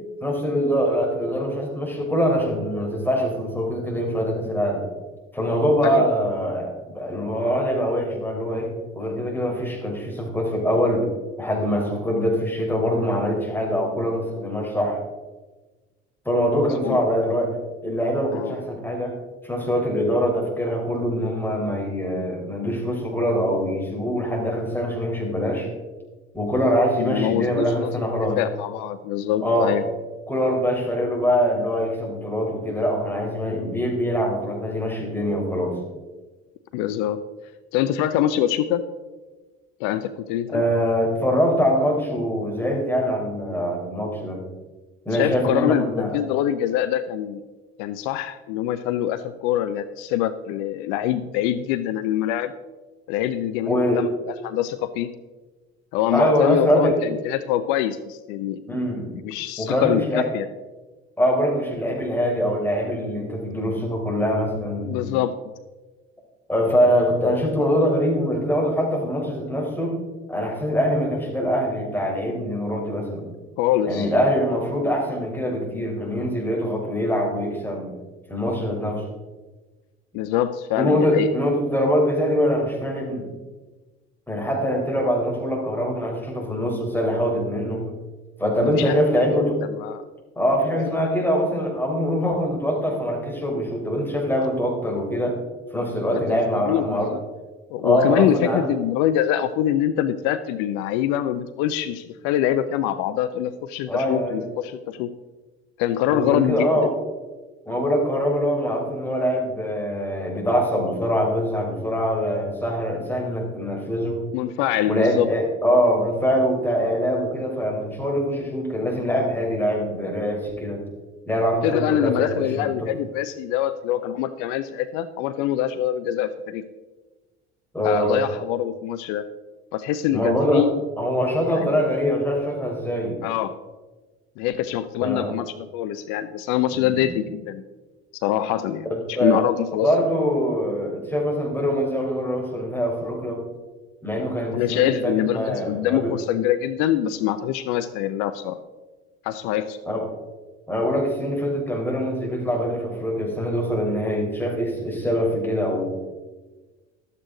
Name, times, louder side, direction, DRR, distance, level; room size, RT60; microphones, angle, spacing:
voice 1, 0.2-4.8 5.3-11.1 11.4-15.0 16.2-17.6 17.8-19.1 19.4-25.7 26.3-28.4 29.4-29.8 30.3-35.8 40.5-44.4 45.1-46.2 53.7-54.0 56.1-57.0 58.7-59.1 59.6-60.2 61.2-65.0 66.5-70.0 70.3-73.2 73.8-77.9 78.3-79.0 80.8-83.3 84.3-87.8 88.4-89.6 90.4-95.4 95.7-97.1 97.8-98.7 103.9-104.4 106.1-106.9 107.7-114.2 114.9-120.8 121.3-122.9 127.7-128.2 130.1-130.6 131.0-133.2 135.0-135.3 136.7-137.2 139.2-139.4 139.8-143.4 144.0-146.1 149.9-150.1 150.7-155.9, equal, 5° left, -1 dB, 4.0 m, -23 dB
voice 2, 27.0-28.1 28.4-29.8 36.7-37.2 37.7-38.8 39.8-40.6 45.1-47.4 47.8-52.5 53.1-55.1 55.9-58.6 59.2-60.5 64.8-65.3 73.6-74.1 80.1-81.3 88.6-90.0 90.8-91.0 96.1-97.2 97.7-105.1 105.8-106.9 114.3-115.3 121.6-126.6 127.8-129.2 129.7-130.8 131.5-131.9 133.2-133.5 134.4-137.6 138.1-139.9 144.5-148.6 149.2-149.8, left 11 dB, 70° left, 13 dB, 0.6 m, -24 dB
12.5 x 8.2 x 3.8 m, 1.2 s
hypercardioid pair, 65°, 32 cm